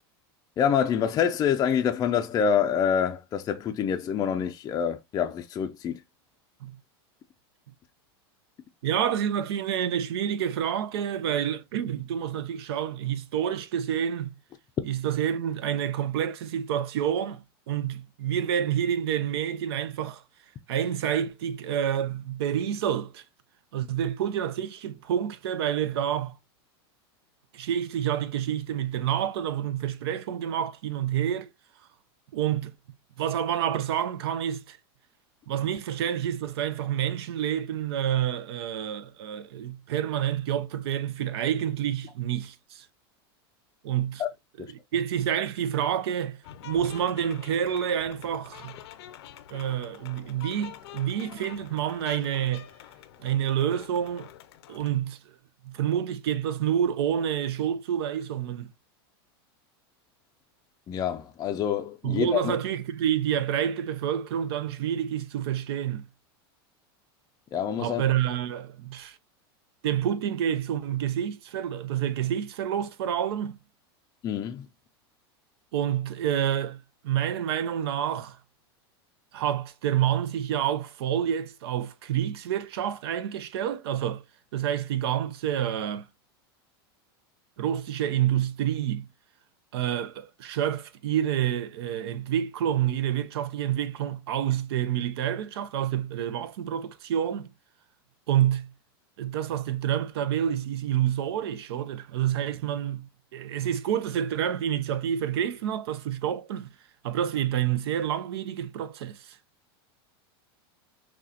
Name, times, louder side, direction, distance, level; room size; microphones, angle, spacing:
voice 1, 0.6-6.0 44.2-44.3 60.9-62.6 67.5-68.0 74.2-74.7, left 8 dB, 25° left, 0.4 m, -26 dB
voice 2, 8.8-14.3 14.8-20.2 20.7-23.2 23.7-26.4 27.5-31.5 32.3-32.7 33.2-34.8 35.5-42.9 43.8-44.2 44.9-48.8 49.5-52.7 53.2-54.3 54.7-55.3 55.6-58.7 62.0-66.1 67.8-69.2 69.8-73.6 75.7-78.4 79.3-84.2 84.5-86.1 87.6-89.1 89.7-97.5 98.3-98.7 99.2-106.7 107.0-109.4, right 10 dB, 75° right, 0.6 m, -28 dB
sound 1, 46.4-55.0, left 12 dB, 75° left, 0.6 m, -46 dB
6.1 x 2.3 x 2.8 m
supercardioid pair, 120°, 13 cm